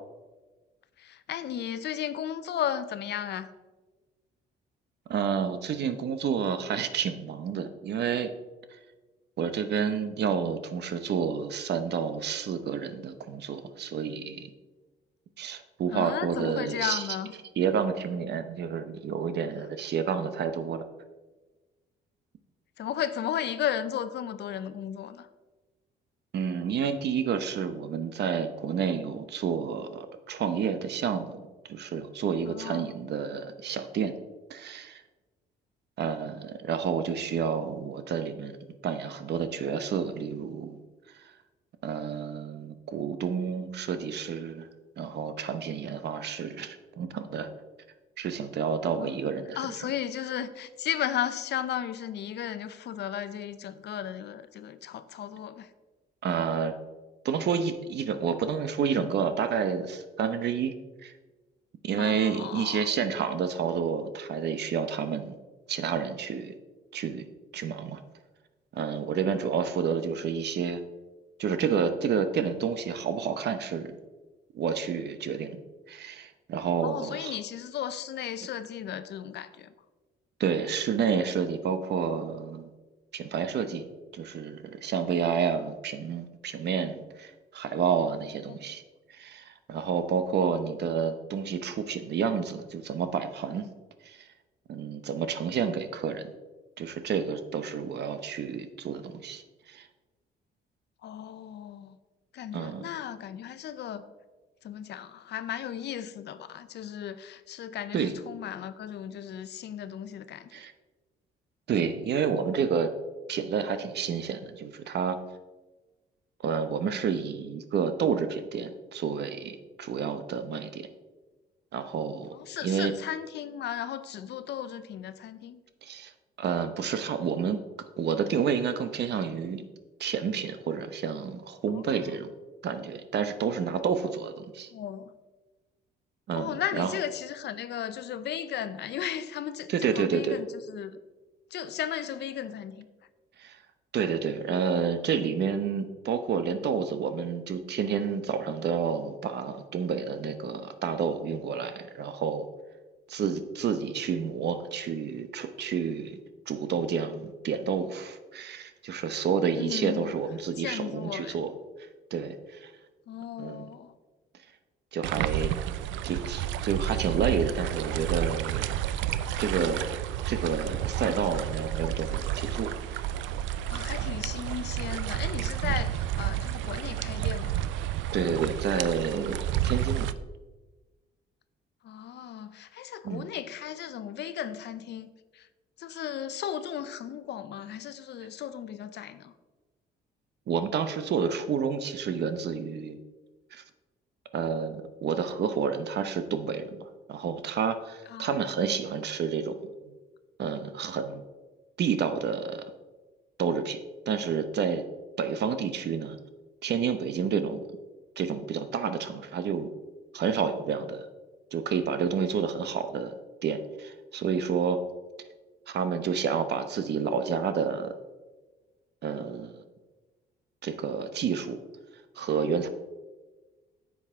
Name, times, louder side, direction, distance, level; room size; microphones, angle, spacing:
voice 1, 1.0-3.5 15.9-17.3 22.8-25.3 32.4-32.9 49.0-49.1 49.6-55.7 62.0-62.9 76.8-79.7 88.5-88.6 101.0-102.0 102.3-104.0 104.6-110.5 122.3-125.6 131.7-132.0 134.7-135.1 136.3-140.9 141.5-142.9 159.6-160.1 160.6-161.4 163.1-163.9 173.7-177.6 181.8-185.5 185.8-189.3 198.1-198.4, left 10 dB, 65° left, 0.6 m, -35 dB
voice 2, 5.1-8.3 9.4-14.5 15.4-17.1 17.6-20.8 26.3-31.3 31.7-34.2 34.5-35.0 36.0-38.6 38.8-40.8 41.8-44.7 45.0-47.5 48.2-49.9 56.2-56.7 57.2-60.7 61.0-61.1 61.8-65.3 65.7-66.5 66.9-67.3 67.5-68.0 68.7-70.8 71.4-73.9 74.5-75.6 75.9-77.4 80.4-82.7 83.1-83.8 84.1-88.8 89.1-93.7 94.0-94.3 94.7-96.3 96.8-99.4 99.7-99.9 102.5-102.9 107.9-108.1 110.5-110.7 111.7-112.9 113.3-115.2 116.4-120.9 121.7-122.3 122.6-123.0 125.8-126.1 126.4-127.6 128.0-129.6 130.0-132.3 132.6-134.7 136.3-136.9 139.7-140.4 143.4-143.6 143.9-152.5 153.1-156.2 156.5-161.5 162.1-162.7 163.4-163.7 164.9-165.5 166.0-168.7 169.4-170.0 170.3-173.0 178.1-180.1 183.0-183.3 190.5-193.0 193.5-193.6 194.3-199.6 200.4-201.2 201.8-202.6 203.4-203.8 204.1-204.8 205.2-206.2 206.6-207.7 208.2-209.7 210.1-211.1 211.5-213.1 213.4-214.8 215.7-217.9 219.0-219.6 220.6-221.6 222.2-222.7, right 7 dB, 60° right, 0.8 m, -30 dB
sound 1, 165.0-180.1, right 12 dB, 80° right, 0.4 m, -31 dB
9.9 x 7.2 x 3.6 m
supercardioid pair, 65°, 19 cm